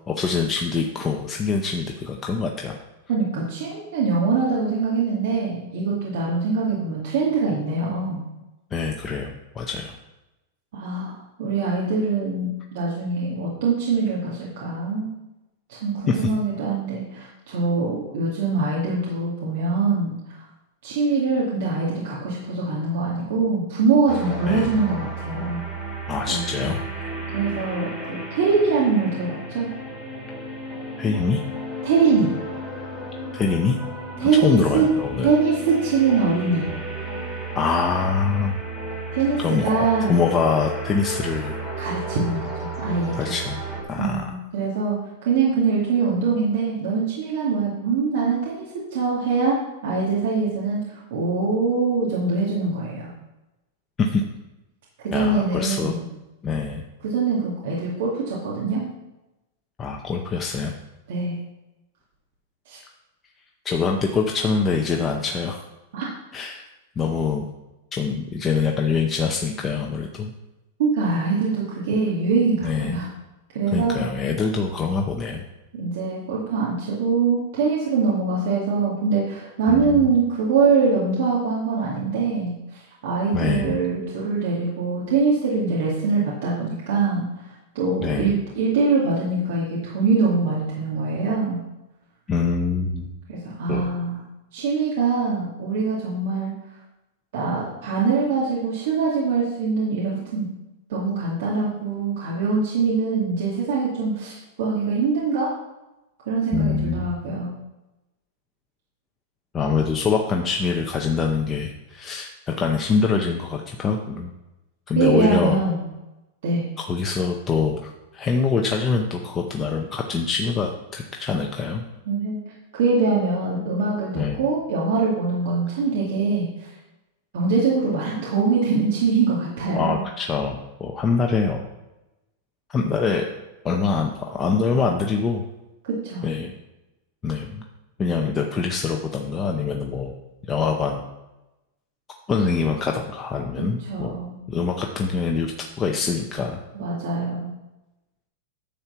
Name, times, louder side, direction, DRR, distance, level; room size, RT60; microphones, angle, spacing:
voice 1, 0.1-2.8 8.7-10.0 16.1-16.3 24.5-24.7 26.1-26.8 31.0-31.4 33.3-33.8 34.2-35.3 37.5-38.6 39.4-41.6 43.2-43.6 43.9-44.2 54.0-54.2 55.1-55.9 56.4-56.8 59.8-60.7 63.6-65.6 66.3-66.7 67.0-67.5 67.9-70.3 72.6-73.0 73.7-75.4 79.7-80.1 83.3-83.7 88.0-88.3 92.3-93.1 93.7-93.9 106.5-107.1 109.5-114.3 114.9-115.6 116.8-121.8 124.1-124.4 129.8-131.6 132.7-133.3 133.6-135.4 136.2-136.6 137.2-137.6 138.0-140.1 140.5-141.1 142.3-144.2 144.5-146.6, left 5 dB, 15° left, 1 dB, 0.7 m, -24 dB
voice 2, 3.1-8.2 10.7-15.1 15.7-20.4 20.8-25.6 26.3-26.7 27.3-29.7 31.8-32.3 34.2-34.9 35.2-36.7 39.1-40.2 41.8-43.1 44.0-45.0 45.3-48.6 48.9-53.1 55.1-56.0 57.0-58.9 61.1-61.4 62.7-62.8 65.9-66.1 70.8-73.1 73.5-74.0 75.7-87.3 87.7-91.6 93.3-94.2 94.5-96.5 97.3-100.5 100.9-105.5 106.3-107.5 115.0-115.8 116.4-116.7 122.1-122.4 122.7-126.7 127.3-130.0 135.8-136.3 143.8-144.4 146.7-147.5, right 4 dB, 65° right, -6 dB, 2.3 m, -23 dB
sound 1, 24.1-43.8, right 2 dB, 10° right, 2.8 m, -33 dB
10.0 x 4.5 x 7.0 m, 0.99 s
supercardioid pair, 160°, 0 cm